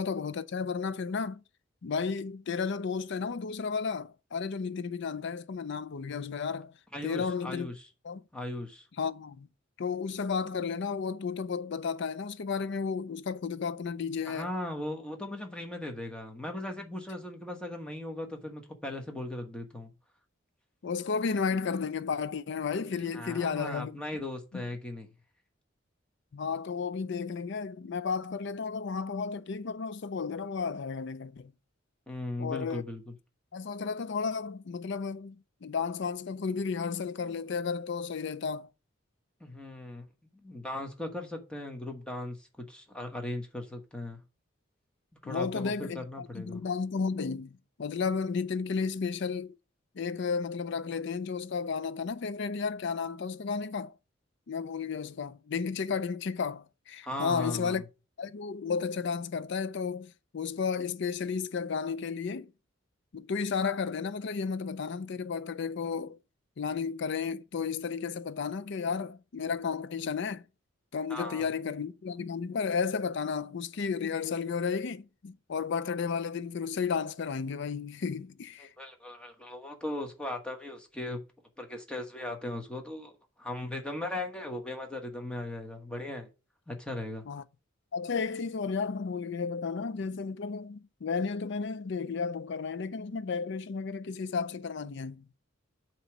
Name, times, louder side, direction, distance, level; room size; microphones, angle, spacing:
voice 1, 0.0-1.4 1.8-6.7 7.0-7.7 8.0-8.2 9.0-9.5 9.8-14.5 20.8-24.0 24.5-24.6 26.3-31.5 32.4-32.8 33.5-38.7 45.2-49.6 50.0-53.9 54.5-57.8 58.2-62.5 63.1-66.2 66.6-70.4 70.9-78.7 87.3-87.4 87.9-95.3, left 5 dB, 65° left, 0.5 m, -33 dB
voice 2, 6.9-7.7 8.3-8.9 14.3-19.9 23.1-25.1 32.1-33.1 37.2-37.4 39.4-40.1 40.3-44.2 45.2-46.6 57.0-57.8 71.1-71.5 78.6-81.2 81.6-83.1 83.4-86.3 86.7-87.2, left 1 dB, 5° left, 1.1 m, -38 dB
8.1 x 3.0 x 5.9 m
head